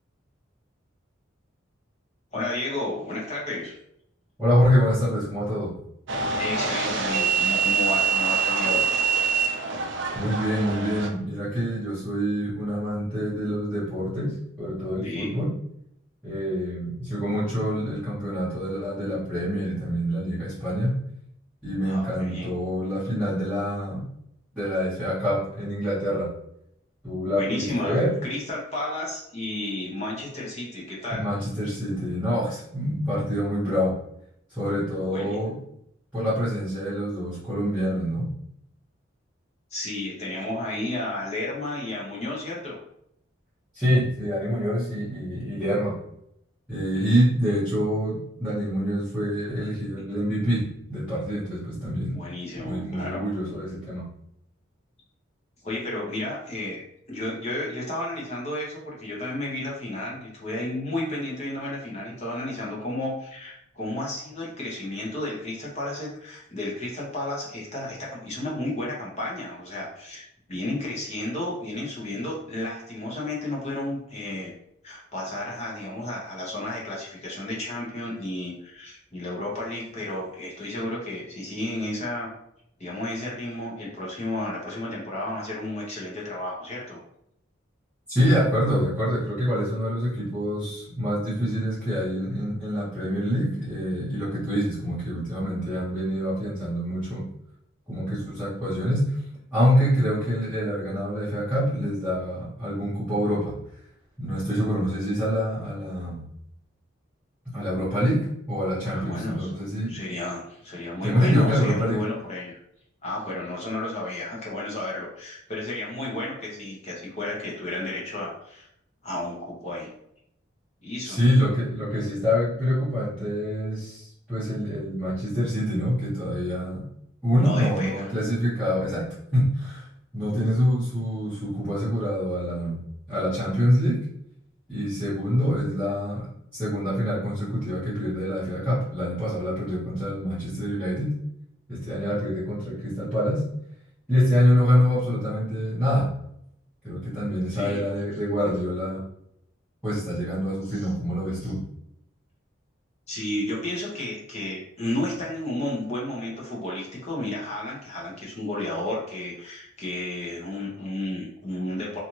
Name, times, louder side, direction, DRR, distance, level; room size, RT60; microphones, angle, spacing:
voice 1, 2.3-3.7 6.4-8.9 15.0-15.3 21.8-22.5 27.4-31.3 35.0-35.4 37.9-38.0 39.7-42.8 52.1-53.3 55.6-56.8 57.1-74.5 74.8-82.3 82.8-87.0 108.8-109.5 109.9-112.6 113.0-118.7 119.0-119.9 120.8-121.2 127.4-128.1 147.5-147.8 150.7-150.9 153.1-162.0, left 1 dB, 35° left, -4 dB, 0.9 m, -32 dB
voice 2, 4.4-5.7 10.1-15.5 16.2-21.0 21.6-24.0 24.5-26.3 27.0-28.1 31.1-33.9 34.5-35.5 36.1-38.3 43.7-45.9 46.7-52.2 52.6-54.0 88.1-97.2 97.9-99.2 99.5-103.5 104.2-106.3 107.5-109.9 111.0-112.0 121.0-126.9 127.2-129.8 130.1-132.8 133.1-134.0 134.7-136.3 136.5-141.1 141.7-143.4 144.1-146.1 146.8-149.0 149.8-151.6, equal, 5° right, -14 dB, 1.1 m, -26 dB
sound 1, 6.1-11.1, right 5 dB, 60° right, 0.4 m, -25 dB
2.5 x 2.5 x 3.0 m, 0.75 s
head